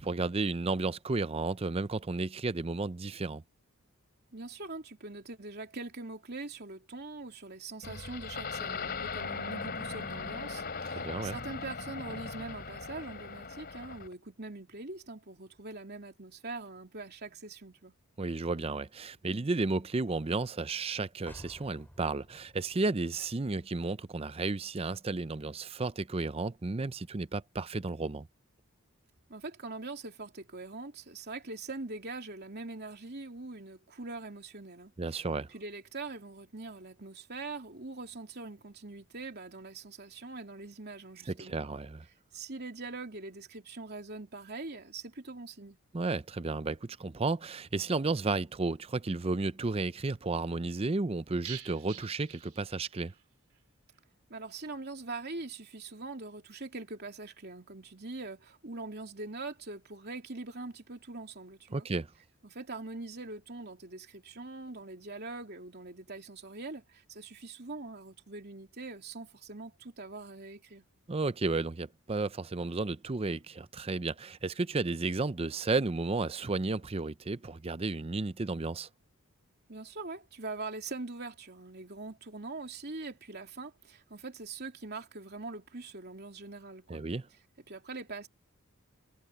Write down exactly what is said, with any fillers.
pour garder une ambiance cohérente, même quand on écrit à des moments différents? Bien sûr, hein, tu peux noter déjà quelques mots-clés sur le ton ou sur les sensations de chaque scène, un peu comme une mini-boussole d'ambiance. Très bien, ouais. Certaines personnes relisent même un passage emblématique, hein, ou écoutent même une playlist, hein, pour retrouver la même atmosphère euh, un peu à chaque session, tu vois. Oui, je vois bien, ouais. Mais l'idée des mots-clés ou ambiance à chaque euh, session, elle me parle. Est-ce qu'il y a des signes qui montrent qu'on a réussi à installer une ambiance forte et cohérente, même si tout n'est pas parfait dans le roman? En fait, quand l'ambiance est forte et cohérente, c'est vrai que les scènes dégagent la même énergie ou une couleur émotionnelle, hein. Bien sûr, ouais. Puis les lecteurs, ils vont retenir l'atmosphère ou ressentir une continuité bah, dans les sensations et dans les images, hein, C'est justement. clair, ouais. Ouais. Si les dialogues et les descriptions résonnent pareil, c'est plutôt bon signe. Ouais, très bien. Bah écoute, je comprends. Et si l'ambiance varie trop, tu crois qu'il vaut mieux tout réécrire pour harmoniser ou on peut juste retoucher quelques passages clés? Mais alors si l'ambiance varie, il suffit souvent de retoucher quelques passages clés, hein, comme tu dis, euh, ou l'ambiance des notes euh, pour rééquilibrer un petit peu tout l'ensemble, tu vois. Ok, En fait, harmoniser le ton dans tes descriptions, dans les dialogues ou dans les détails sensoriels, ça suffit souvent hein, à retrouver l'unité euh, sans forcément tout avoir à réécrire. ok, ouais, donc il n'y a pas forcément besoin de tout réécrire. Très bien. Est-ce que tu as des exemples de scènes ou moments à soigner en priorité pour garder une unité d'ambiance? Bien sûr, ouais. Tu vas avoir les scènes d'ouverture, hein, les grands tournants aussi, et puis la fin. En fait, c'est ceux qui marquent vraiment le plus euh, l'ambiance générale, Eh quoi. oui. Et puis après, les passages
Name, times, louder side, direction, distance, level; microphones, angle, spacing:
voice 1, 0.0-3.4 10.9-11.4 18.2-28.3 35.0-35.5 41.3-42.0 45.9-53.1 61.7-62.1 71.1-78.9 86.9-87.3, right 3 dB, 25° right, 0.5 m, -33 dB
voice 2, 4.3-17.9 29.3-35.2 35.5-41.6 42.3-45.8 54.3-61.9 62.4-70.9 79.7-87.0 87.7-88.3, right 3 dB, 50° right, 3.1 m, -43 dB
sound 1, 7.8-14.1, left 4 dB, 45° left, 3.6 m, -39 dB
sound 2, 21.3-25.0 25.4-25.5, equal, 10° left, 6.2 m, -56 dB
sound 3, 51.4-53.2 53.5-53.6 53.9-54.0, right 11 dB, 85° right, 4.7 m, -47 dB
head